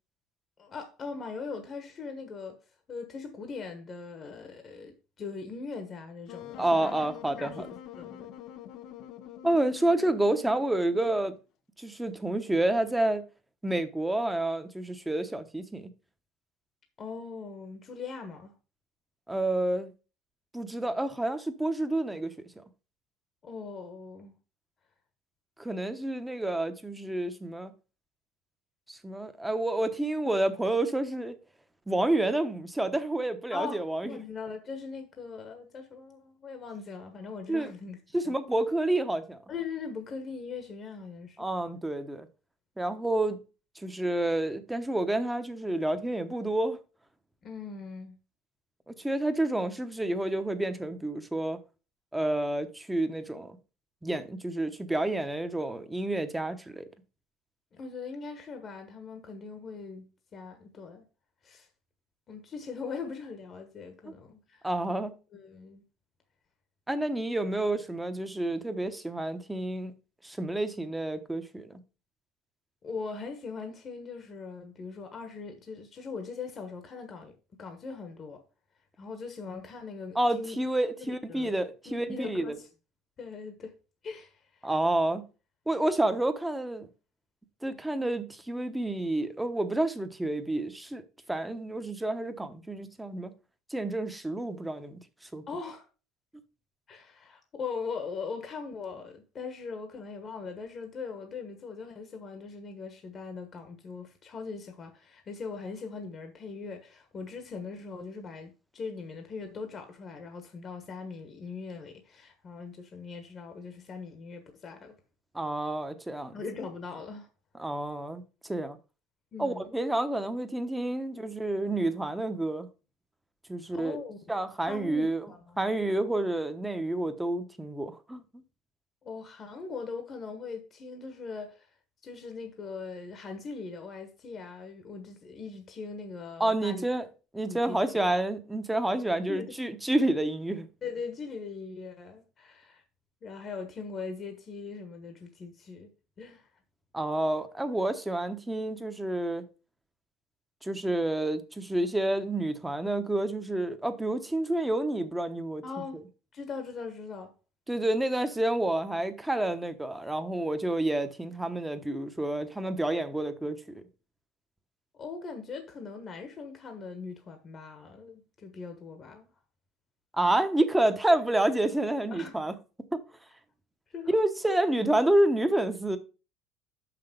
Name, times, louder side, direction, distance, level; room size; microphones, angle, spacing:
voice 1, 0.6-2.6 2.9-7.0 7.4-7.7 7.9-8.3 17.0-18.5 23.4-24.3 33.5-38.0 38.2-38.3 39.5-41.5 47.4-48.2 57.7-61.0 61.4-61.7 62.3-65.1 65.3-65.8 72.8-78.4 79.0-80.6 81.0-81.6 81.9-82.7 83.2-83.7 84.0-84.7 95.5-95.9 96.9-115.0 116.3-117.3 119.3-119.7 123.7-124.2 124.7-125.7 129.0-131.7 132.0-136.9 137.5-137.8 139.3-139.5 140.8-142.8 143.2-145.9 146.2-146.5 155.6-156.0 156.3-157.3 164.9-169.3 172.1-172.4 173.9-174.2 174.5-174.6, left 4 dB, 35° left, 1.1 m, -40 dB
Wind instrument woodwind instrument, 6.3-11.4, left 11 dB, 65° left, 0.6 m, -46 dB
voice 2, 6.6-7.7 9.4-11.4 11.8-13.2 13.6-15.9 19.3-19.9 20.5-22.3 25.6-27.7 28.9-31.4 31.9-34.2 37.5-37.7 38.1-39.4 41.4-42.3 42.8-43.4 43.8-46.8 48.9-51.6 52.1-53.6 54.0-56.9 64.6-65.2 66.9-69.9 70.2-71.7 80.1-82.6 84.6-85.2 85.7-86.9 87.6-91.0 91.3-93.3 93.7-95.0 95.3-95.4 115.3-116.3 117.6-118.8 119.4-122.7 123.5-124.0 124.3-125.3 125.6-128.2 136.4-137.1 137.3-140.7 146.9-149.5 150.6-155.6 155.9-156.0 157.7-163.8 170.2-172.5 172.9-173.0 174.1-176.0, right 1 dB, 5° right, 0.9 m, -29 dB
6.3 x 5.9 x 5.2 m
cardioid pair, 125°, 0 cm